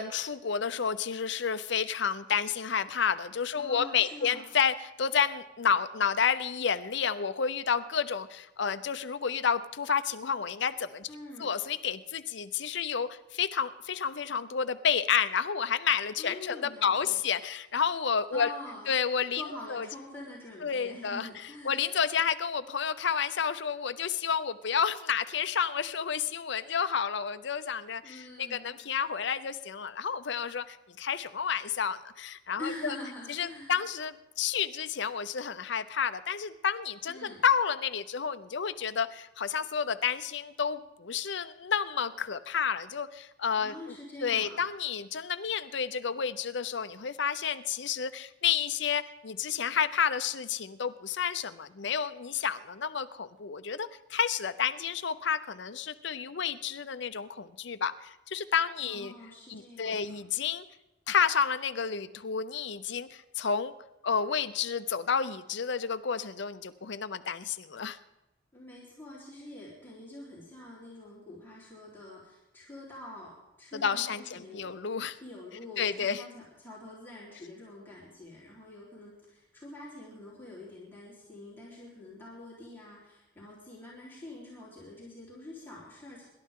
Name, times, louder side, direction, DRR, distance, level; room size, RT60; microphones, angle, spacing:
voice 1, 0.0-11.1 11.4-18.5 18.9-19.4 19.7-19.9 20.6-21.3 21.6-32.9 33.3-43.9 44.2-59.1 59.5-60.6 61.1-63.7 64.0-68.0 73.7-75.2 75.8-76.2, left 7 dB, 65° left, 12 dB, 0.7 m, -30 dB
voice 2, 3.6-4.5 11.1-11.5 16.2-17.2 18.3-18.9 19.4-21.8 28.0-28.7 32.6-33.8 37.1-37.4 43.6-44.6 58.9-60.1 68.5-74.7 75.2-86.3, left 2 dB, 10° left, -7 dB, 3.9 m, -45 dB
27.0 x 12.0 x 3.7 m, 1.0 s
head